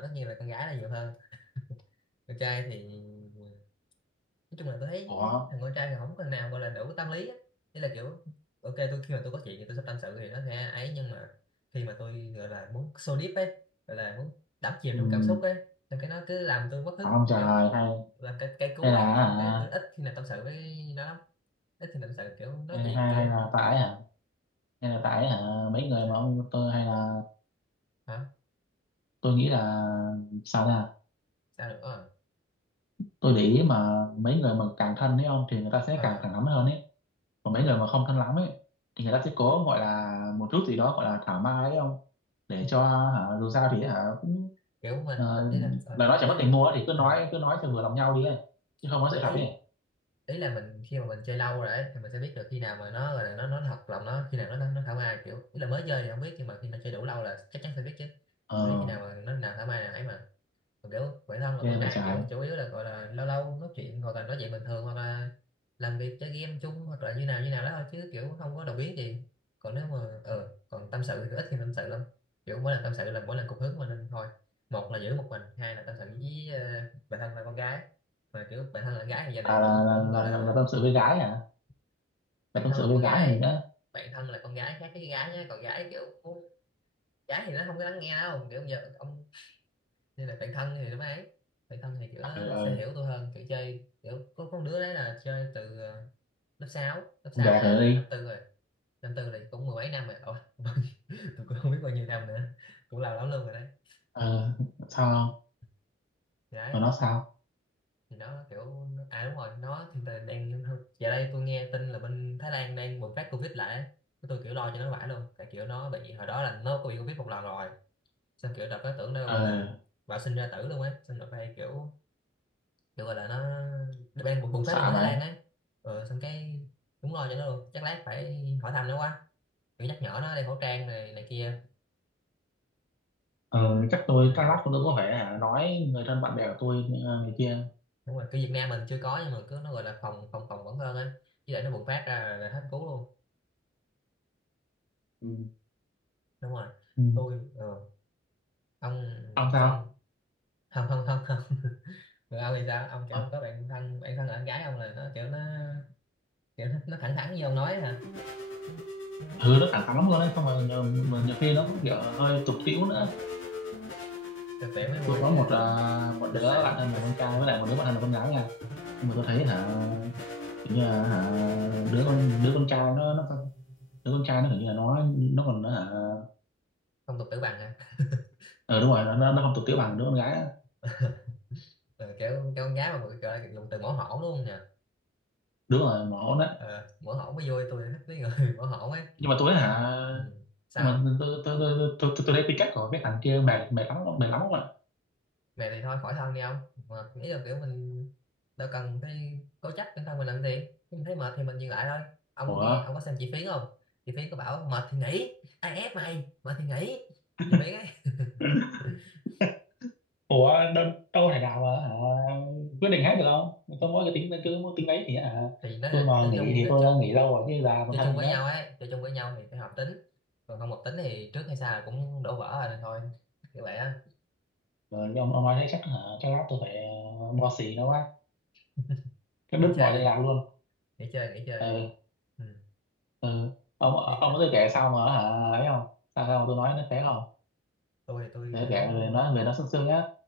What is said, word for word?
tất nhiên là con gái là nhiều hơn. Con trai thì nói chung là tôi thấy Ủa, thằng con trai thì không có thằng nào gọi là đủ tâm lý á. Thế là kiểu ok, tôi khi mà tôi có chuyện thì tôi sẽ tâm sự thì nó sẽ ấy, nhưng mà khi mà tôi gọi là muốn so deep ấy, gọi là muốn đắm chìm trong cảm xúc ừm, ấy, thì cái nó cứ làm tôi mất hứng, không trời kiểu ơi hay là cái cái hay cú là ấy, xong cái tôi à, ít khi nào tâm sự với nó lắm. Ít khi nào tâm sự, kiểu nói hay, chuyện hay, hay kiểu là tại hả hay là tại hả mấy người mà ông tôi hay là hả tôi nghĩ là sao ra sao được ờ tôi để ý mà mấy người mà càng thân ấy ông thì người ta sẽ càng ờ thẳng thắn hơn ấy, còn mấy người mà không thân lắm ấy thì người ta sẽ cố gọi là một chút gì đó gọi là thảo mai ấy không, để cho hả dù sao thì hả cũng kiểu mình mình ờ, ý là ờ, lời nói chẳng ý mất là tình mua thì cứ ờ, nói cứ nói cho vừa lòng nhau đi ấy, chứ không nói sự thật ý ấy. ý là mình khi mà mình chơi lâu rồi ấy, thì mình sẽ biết được khi nào mà nó gọi là nó nó thật lòng, nó khi nào nó nó thảo mai, kiểu ý là mới chơi thì không biết, nhưng mà khi mà chơi đủ lâu là chắc chắn sẽ biết chứ. Sẽ biết khi nào Ờ, mà nó nào thảo mai nào ấy mà. Còn kiểu bản thân là con ghê vậy trai kiểu trái. chủ yếu là gọi là lâu lâu nói chuyện, hoặc là nói chuyện bình thường, hoặc là làm việc chơi game chung, hoặc là như nào như nào đó thôi, chứ kiểu không có đồng biến gì. Còn nếu mà ờ còn tâm sự thì ít khi tâm sự lắm, kiểu mỗi lần tâm sự là mỗi lần cục hứng mà, nên thôi, một là giữ một mình, hai là tâm sự với ờ, bạn thân là con gái. Mà kiểu bạn thân là gái thì giờ này À, là, cũng là, cũng gọi là, là là tâm sự với gái hả, là bạn tâm thân sự là với con gái hay gì gái. đó. Bạn thân là con gái khác với gái nhé, còn gái kiểu gái thì nó không có lắng nghe đâu, kiểu giờ ông nên là bạn thân thì nó mới ấy. Bạn thân thì kiểu Trời nó sẽ ơi, hiểu tôi hơn, kiểu chơi kiểu có con đứa đấy là chơi từ ờ, lớp sáu, lớp sáu về thử giờ năm đi. tư rồi. Năm tư thì cũng mười mấy năm rồi. Ủa, tôi cũng không biết bao nhiêu năm nữa, cũng lâu lắm luôn rồi đấy. Ờ, sao không, Thì đấy, mà nó sao. thì nó kiểu à đúng rồi, nó thì tôi đang giờ đây tôi nghe tin là bên Thái Lan đang bùng phát Covid lại ấy. Tôi kiểu lo cho nó vãi luôn, tại kiểu nó bị hồi đó là nó có bị Covid một lần rồi, xong kiểu đợt nó tưởng đâu gọi là Ờ, bạo sinh ra tử luôn ấy, xong đợt đây kiểu kiểu gọi là nó đang bùng bùng phát ở bên sợ Thái vậy. Lan ấy. Ờ, xong cái đúng lo cho nó luôn, chắc lát phải hỏi thăm nó quá, kiểu nhắc nhở nó đeo khẩu trang này này kia. Ờ, chắc tôi chắc lát tôi có phải hả, nói người thân bạn bè của tôi ờ, này kia. Đúng rồi, cái Việt Nam mình chưa có, nhưng mà cứ nó gọi là phòng phòng phòng vẫn hơn á, chứ để nó bùng phát ra là hết cứu luôn. Ừ. Đúng rồi. Ừ. Tôi ờ, ông Ông sao. ông không không không không Rồi ông thì sao, ông kiểu ông Ờ, có bạn thân bạn thân là anh gái ông là nó kiểu nó kiểu nó, nó thẳng thắn như ông nói hả? ừ nó thẳng thắn lắm luôn đấy, xong rồi nhiều, mà nhiều khi nó cũng kiểu hơi tục tĩu nữa. Thực tiễn mới Tôi vui có chứ. một ờ, một đứa Lịch sự. bạn thân là con trai với lại một đứa bạn thân là con gái nha, nhưng mà tôi thấy hả kiểu như là hả đứa con đứa con trai nó nó đứa con trai nó kiểu như là nó nó còn nó hả. Không tục tử bằng hả? Ờ đúng rồi, nó nó nó không tục tĩu bằng đứa con gái á. Ờ, kiểu cái con gái mà gọi là dùng từ mỏ hổn luôn nha. Đúng rồi mỏ đấy. Ờ, mỏ hổn mới vui, tôi thích mấy người mỏ hổn ấy. Nhưng mà tôi hả, Xong ừ. nhưng mà Sao? tôi tôi tôi tôi tôi tôi thấy tính cách của cái thằng kia mệt mệt lắm mệt lắm không ạ. Mẹ thì thôi khỏi thân đi ông, mà nghĩ là kiểu mình đâu cần phải cố chấp bản thân mình làm gì. Nếu mình thấy mệt thì mình dừng lại thôi. Ông Ủa, nghe ông có xem chị Phiến không? Chị Phiến có bảo mệt thì nghỉ, ai ép mày mệt thì nghỉ, chị Phiến ấy. ủa đâu, đâu thể nào mà hả quyết định hết được không, tôi mỗi cái tính cứ mỗi tính ấy thì hả Thì nó tôi là mà nói nghỉ chung thì nói tôi đã nghỉ chung lâu rồi chứ già còn chơi thân chung gì với nhau nữa. ấy, chơi chung với nhau thì phải hợp tính, còn không hợp tính thì trước hay sau là cũng đổ vỡ rồi nên thôi, như vậy á. Rồi nhưng ông, ông nói thế chắc hả chắc lát tôi phải uh, bo xì nó quá, cái Nghỉ đứt mọi chơi liên đi, lạc luôn. nghỉ chơi nghỉ chơi. Ừ. Ừ. Ừ. ông Thì ông có thể kể sao mà hả ấy không, sao sao mà tôi nói nó thế không, tôi thì tôi để kể về nó về nó sương sương nhá.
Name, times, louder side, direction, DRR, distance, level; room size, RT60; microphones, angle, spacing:
voice 1, 0.0-1.5 2.3-3.6 4.5-7.4 7.7-8.3 8.6-11.3 11.7-13.5 13.9-14.3 14.6-15.6 15.9-17.5 18.2-21.2 21.8-23.5 26.1-26.3 28.1-28.3 31.6-32.1 36.0-36.2 37.5-37.8 42.6-42.7 44.8-46.5 47.0-47.2 49.1-49.5 50.3-58.2 58.6-60.3 60.8-65.3 65.8-69.2 69.6-72.1 72.5-74.3 74.7-77.9 78.3-80.6 82.5-83.4 83.9-86.4 87.3-89.6 90.2-91.2 91.7-96.1 96.6-98.4 99.0-103.7 106.5-106.9 108.1-113.9 114.3-117.7 118.4-119.7 120.1-121.9 123.0-125.4 125.8-126.7 127.0-129.2 129.8-131.7 134.2-134.5 138.1-141.1 141.5-143.1 146.4-146.7 147.2-147.9 148.8-149.9 150.7-155.9 156.6-158.0 161.6-161.7 164.6-165.7 166.3-167.0 167.3-167.6 172.0-172.2 177.1-178.5 180.4-180.5 180.8-181.7 182.0-184.6 186.6-189.1 189.6-189.8 190.1-191.0 195.6-198.1 198.6-202.1 202.4-203.7 204.1-207.0 207.5-208.4 208.8-209.2 215.6-217.1 217.9-220.0 220.5-223.2 223.5-224.0 228.8-229.0 229.6-230.1 231.0-231.8 232.4-232.6 234.1-234.3 238.1-239.2, left 2 dB, 25° left, 7 dB, 1.1 m, -35 dB
voice 2, 5.1-5.4 14.9-15.4 17.0-18.0 18.8-19.6 22.7-24.0 24.8-27.2 29.2-30.9 33.2-36.8 37.4-38.5 39.0-42.0 42.5-44.5 45.2-48.4 48.8-49.5 58.5-59.0 61.6-62.2 79.5-81.4 82.5-83.6 92.4-92.8 97.4-98.0 104.1-105.3 106.7-107.2 119.3-119.7 124.7-125.1 133.5-137.7 145.2-145.5 147.0-147.2 149.4-149.7 153.1-153.2 159.4-163.1 165.1-168.5 169.0-170.1 170.6-173.5 174.0-176.3 178.7-180.5 185.7-186.5 189.2-190.3 190.8-194.7 202.5-202.8 207.4-207.6 208.4-208.8 209.4-209.5 209.8-209.9 210.3-215.5 215.9-218.3 224.9-228.0 229.5-230.4 231.6-231.9 233.2-233.5 233.8-235.8 236.2-237.2 238.5-240.0, left 3 dB, 50° left, 7 dB, 0.8 m, -26 dB
sound 1, 157.0-175.3, left 1 dB, 75° left, 2.9 m, -40 dB
7.9 x 7.3 x 3.0 m, 0.34 s
head